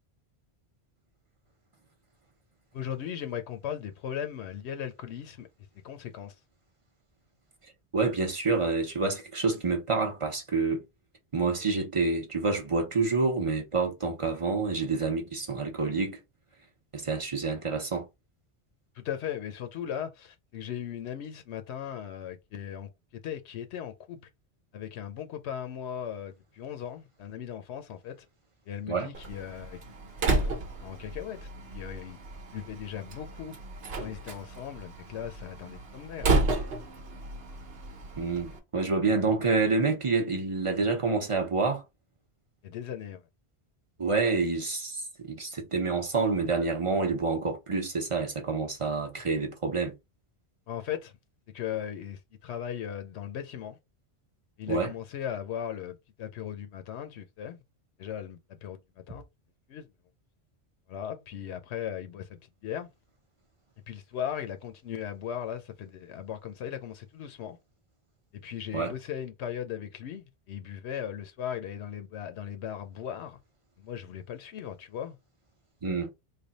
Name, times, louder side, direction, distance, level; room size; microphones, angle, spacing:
voice 1, 2.7-5.5 5.8-6.3 18.9-24.3 24.7-28.3 28.7-29.8 30.3-32.2 32.5-33.6 34.0-36.4 42.6-43.3 50.7-51.2 51.5-53.8 54.6-57.6 58.0-59.3 59.7-59.9 60.9-62.9 63.9-67.6 68.4-73.4 73.8-75.2, left 9 dB, 85° left, 0.9 m, -38 dB
voice 2, 7.9-10.8 11.3-16.2 16.9-18.1 28.9-29.1 38.2-41.8 44.0-49.9 54.7-54.9 68.7-68.9 75.8-76.1, right 4 dB, 35° right, 0.7 m, -28 dB
Slam, 29.1-38.6, right 2 dB, 65° right, 1.0 m, -32 dB
3.3 x 2.2 x 3.9 m
omnidirectional pair, 1.1 m